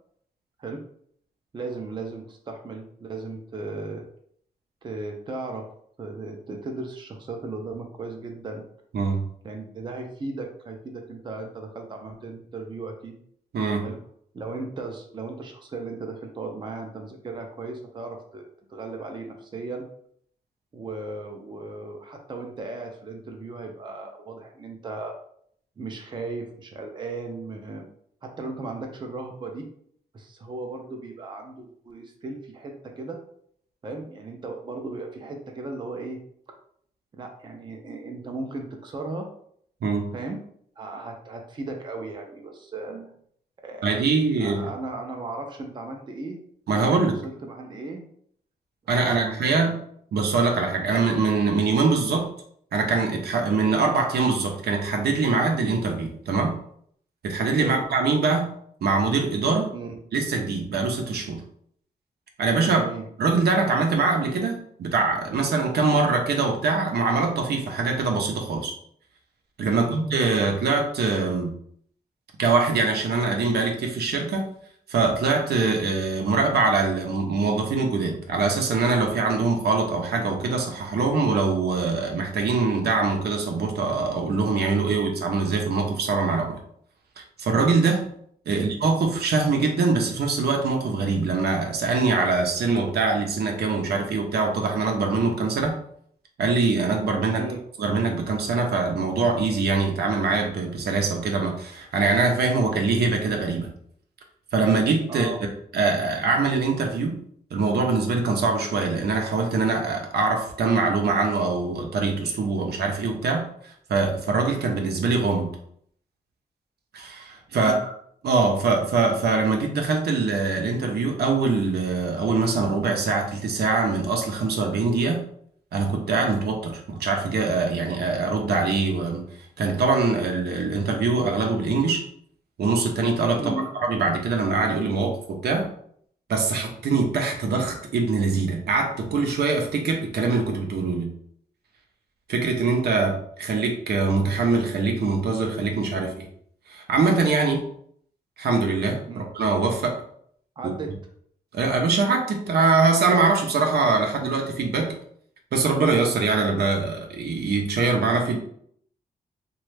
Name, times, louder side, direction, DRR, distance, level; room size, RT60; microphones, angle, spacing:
voice 1, 1.5-4.0 4.8-5.7 6.0-8.6 9.4-13.2 13.8-14.0 14.3-19.8 20.7-25.2 25.8-27.8 28.2-29.7 30.1-33.2 33.8-36.2 36.5-36.6 37.1-39.3 40.1-40.4 40.8-43.1 43.6-43.9 44.4-46.4 46.7-48.1 49.0-49.7 57.6-57.8 59.7-60.0 62.6-63.0 69.7-70.0 88.4-88.7 97.4-97.6 105.1-105.4 117.5-117.8 133.4-133.7 149.1-149.2 150.6-150.9, right 3 dB, 30° right, 3 dB, 0.4 m, -36 dB
voice 2, 13.5-13.9 39.8-40.1 43.8-44.7 46.7-47.2 48.9-49.8 50.1-52.3 52.7-56.6 57.2-58.5 58.8-59.7 60.1-61.4 62.4-62.8 63.2-68.7 69.6-71.5 72.4-74.5 74.9-86.6 87.2-88.0 88.5-95.8 96.4-97.5 97.8-103.7 104.5-105.3 105.7-107.2 107.5-115.5 116.9-117.7 118.2-125.2 125.7-129.3 129.6-132.0 132.6-135.7 136.3-141.1 142.3-146.3 146.7-147.6 148.4-150.0 150.6-150.7 151.5-154.9 155.5-158.4, right 4 dB, 90° right, 3 dB, 0.6 m, -23 dB
3.0 x 2.3 x 3.2 m, 0.64 s
wide cardioid pair, 170°, 16 cm